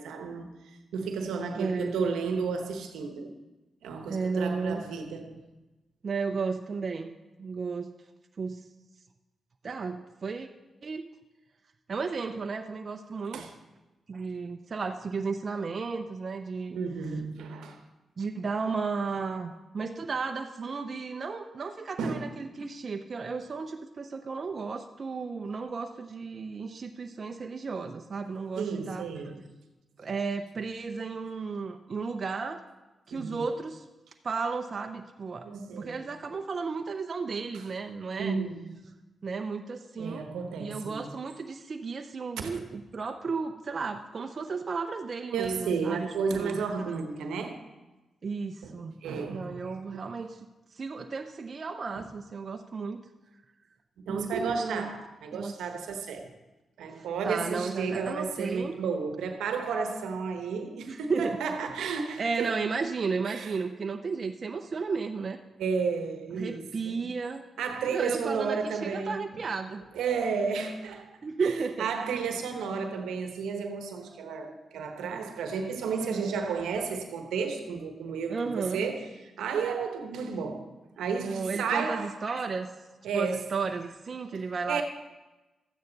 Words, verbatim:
sabe, não não fica só naquilo que eu É, tô lendo ou assistindo. É uma coisa que é, eu trago pra nossa. vida. Né, eu gosto também. Gosto. Tipo, s- ah, foi. É um exemplo, né? Eu também gosto muito de, sei lá, de seguir os ensinamentos, né? De, Uhum. de dar uma, uma estudada a fundo e não, não ficar também naquele clichê, porque eu, eu sou um tipo de pessoa que eu não gosto, não gosto de instituições religiosas, sabe? Não gosto de Sim, estar sei. presa em um, em um lugar que os Uhum. outros falam, sabe? Tipo, Eu porque sei. eles acabam falando muito a visão deles, né? Não é, Sim, né? Muito é, assim. E eu acontece gosto muito isso. de seguir assim o, o próprio, sei lá, como se fossem as palavras dele Eu mesmo, sei, sabe? a coisa mais Tipo, orgânica, né? isso. Não, É. eu realmente sigo, eu tento seguir ao máximo, assim, eu gosto muito, Então você vai muito. gostar, vai gostar Nossa, dessa série. Vai, pode tá, não, já assistir que até ela vai ser anotei. muito boa. Prepara o coração aí. É, não, eu imagino, eu imagino, porque não tem jeito, você emociona mesmo, né? É isso. Arrepia. A Não, trilha eu falando sonora aqui chega, eu tô também. arrepiada. É, a trilha sonora também, assim, as emoções que ela, que ela traz pra gente, principalmente se a gente já conhece esse contexto, como, como eu e como Aham. você, aí é muito, muito bom. Aí Ou ele conta as sai, histórias, tipo as é, histórias assim, que ele vai lá.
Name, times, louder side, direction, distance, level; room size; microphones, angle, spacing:
voice 1, 0.0-3.3 3.8-5.4 13.3-13.5 16.7-17.8 22.0-22.2 28.5-29.4 33.1-33.4 35.4-36.0 38.2-38.7 40.0-41.1 42.4-42.6 45.3-47.6 48.6-48.7 49.0-49.7 51.9-52.0 54.1-56.3 56.8-62.6 63.3-63.6 65.6-67.0 67.6-69.3 69.9-71.1 71.4-79.1 79.4-80.7 81.0-82.2 83.0-83.5 84.7-84.8, right 5 dB, 85° right, 1.1 m, -32 dB
voice 2, 1.5-2.0 4.1-4.8 6.0-7.9 8.4-8.6 9.6-10.5 10.8-11.1 11.9-13.4 14.1-16.8 18.2-29.1 30.0-32.6 33.1-33.8 34.2-35.5 35.8-38.4 39.2-46.6 48.2-49.0 49.3-50.5 50.7-53.0 54.1-55.0 55.3-55.5 57.0-58.8 60.8-61.4 62.2-65.4 66.4-67.5 67.9-69.8 71.2-71.9 76.0-76.4 78.3-78.8 81.2-82.7 83.1-84.8, right 4 dB, 55° right, 0.7 m, -34 dB
13.5 x 8.8 x 4.0 m
supercardioid pair, 50°, 0 cm